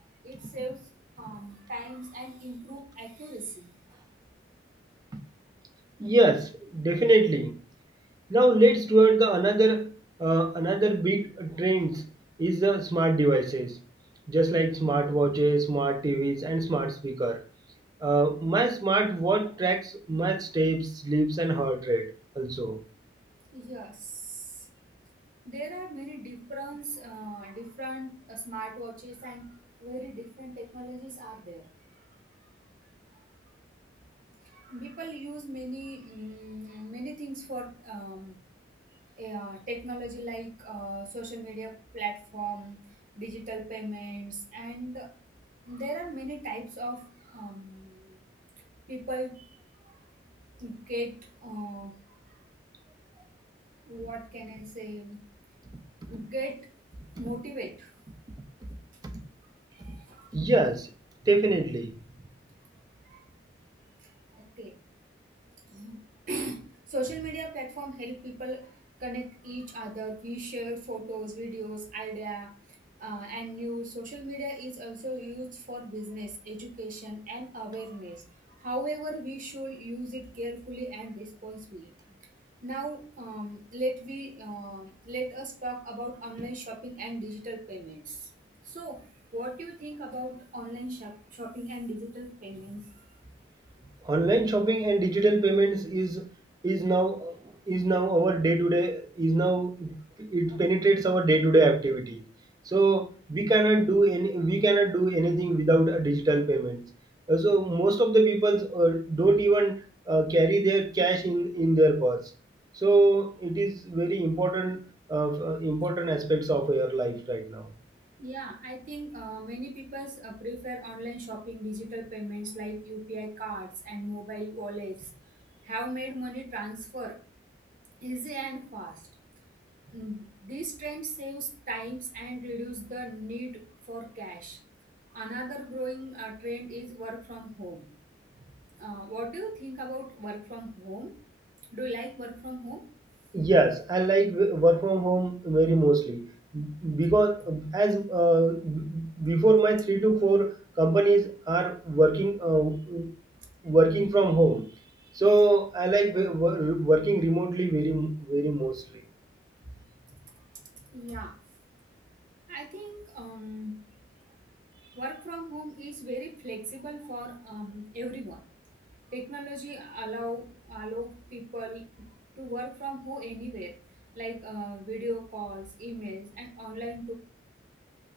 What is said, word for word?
It saves um, times and improve accuracy. Yes, definitely. Now let's toward the another uh, another big trends is the smart devices, just like smart watches, smart T Vs, and smart speaker. Uh, my smart watch tracks my steps, sleeps, and heart rate also. Yes. There are many different, uh, different uh, smartwatches and very different technologies are there. People use many mm, many things for um, uh, technology like uh, social media platform, digital payments, and there are many types of um, people get uh, what can I say get motivate. Yes, definitely. Okay. Social media platform help people connect each other. We share photos, videos, idea, uh, and news. Social media is also used for business, education, and awareness. However, we should use it carefully and responsibly. Now, um, let we um, let us talk about online shopping and digital payments. So, what do you think about online shop- shopping and digital payments? Online shopping and digital payments is is now is now our day to day is now it penetrates our day to day activity. So we cannot do any we cannot do anything without a digital payments. Uh, so most of the people uh, don't even uh, carry their cash in in their purse. So it is very important uh, uh, important aspects of your life right now. Yeah, I think uh, many people uh, prefer online shopping. Digital payments like U P I cards and mobile wallets have made money transfer easy and fast. Mm, This trend saves times and reduce the need for cash. Another growing uh, trend is work from home. Uh, what do you think about work from home? Do you like work from home? Yes, I like w- work from home very mostly because as uh, before my three to four companies are working uh, working from home, so I like wo- wo- working remotely very very mostly. Yeah, I think um, work from home is very flexible for um, everyone. Technology allow allow people to work from home anywhere, like uh, video calls, emails, and online to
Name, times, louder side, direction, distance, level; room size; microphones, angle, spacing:
voice 1, 0.2-0.9 1.2-3.8 23.5-24.6 25.4-29.5 29.8-31.7 34.4-38.4 39.2-42.8 43.2-45.1 45.6-48.2 48.9-49.6 50.6-52.0 52.3-52.4 53.9-55.2 56.0-56.6 57.1-57.9 59.7-60.3 63.1-63.3 64.0-64.8 65.7-66.0 66.3-68.7 69.0-72.5 73.0-78.2 78.6-81.9 82.6-88.3 88.6-89.1 89.3-93.1 118.2-125.1 125.6-127.2 128.0-129.0 129.9-133.6 133.9-134.6 135.1-137.9 138.8-141.1 141.7-142.8 160.9-161.4 162.5-163.8 164.9-168.4 169.1-172.1 172.4-173.8 174.1-177.1, right 1 dB, 45° right, 0.7 m, -38 dB
voice 2, 6.0-7.6 8.3-9.9 10.2-12.0 12.4-13.8 14.3-17.4 18.0-22.8 60.3-60.9 61.3-61.9 94.1-96.3 96.6-97.4 97.7-102.2 102.7-106.9 107.3-109.8 110.1-112.2 112.7-114.8 115.1-117.7 143.3-146.2 146.5-153.1 153.6-154.7 155.1-159.0, right 2 dB, 20° right, 0.3 m, -24 dB
2.7 x 2.4 x 3.1 m
head